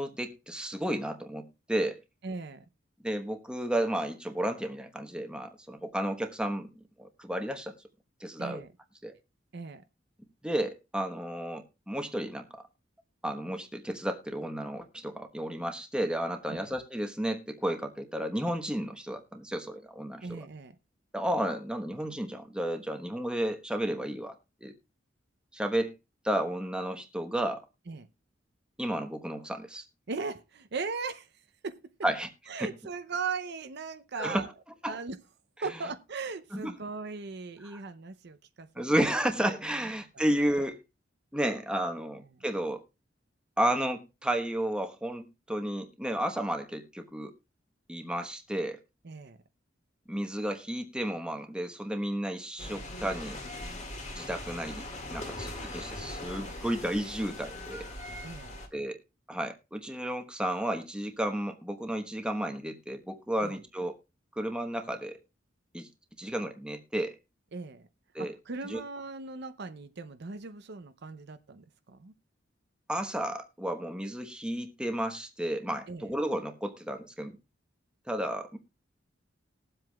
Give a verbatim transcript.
でってすごいなと思って、ええ。で、僕がまあ一応ボランティアみたいな感じで、まあ、その他のお客さんも配り出したんですよ。手伝うえ感じで。え。ええ。で、あの、もう一人なんか、あの、もう一人手伝ってる女の人がおりまして、で、あなたは優しいですねって声かけたら、日本人の人だったんですよ、それが、女のええ人が。ええ。ああ、なんだ日本人じゃん。じゃあじゃあ日本語で喋ればいいわって喋った女の人が、ええ。今の僕の奥さんです。え！ええ！はい。すごい、なんか、あの、すごいいい話を聞かせすみていません。っただきました。ていう、ね、あの、けうん。ど、あの対応はほんとに、ね、朝まで結局いましてええ。水が引いても、まあ、で、そんでみんな一緒くたに自宅なり、なんか出勤して、すっごい大渋滞ええ。で、ではい、うちの奥さんはいちじかんも僕のいちじかんまえに出て、僕はええ。一応車ん中で、いいちじかんぐらい寝て、ええ。あ、で、じゅ車の中にいても大丈夫そうな感じだったんですか？朝はもう水引いてまして、まあ、ええ。所々残ってたんですけど、ただ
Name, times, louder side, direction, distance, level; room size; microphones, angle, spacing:
voice 1, 0.0-2.0 3.0-6.7 7.0-7.8 8.2-8.6 9.0-9.1 10.4-12.5 13.2-20.4 21.1-24.3 24.6-24.7 25.5-25.9 26.2-27.6 28.8-29.8 32.0-32.3 32.6-32.7 34.2-34.5 34.8-35.0 36.5-36.7 37.6-37.8 38.7-40.8 41.3-42.8 43.6-47.3 47.9-48.8 50.1-53.4 54.2-57.9 58.7-59.0 59.3-64.0 64.3-65.2 65.7-65.9 66.2-67.1 68.1-68.3 68.6-68.8 72.9-77.4 78.1-78.6, right 1 dB, 5° right, 1.1 m, -32 dB
voice 2, 2.2-2.6 8.4-8.7 9.5-9.8 16.5-16.6 20.2-20.7 27.9-28.1 30.1-31.3 31.6-31.8 32.5-34.5 34.9-35.2 35.6-38.7 49.0-49.4 58.2-58.6 63.4-63.5 67.5-67.9 68.2-72.1 75.9-76.1, right 4 dB, 65° right, 0.7 m, -38 dB
sound 1, 52.6-58.7, left 1 dB, 40° left, 2.0 m, -40 dB
20.5 x 7.7 x 2.3 m
head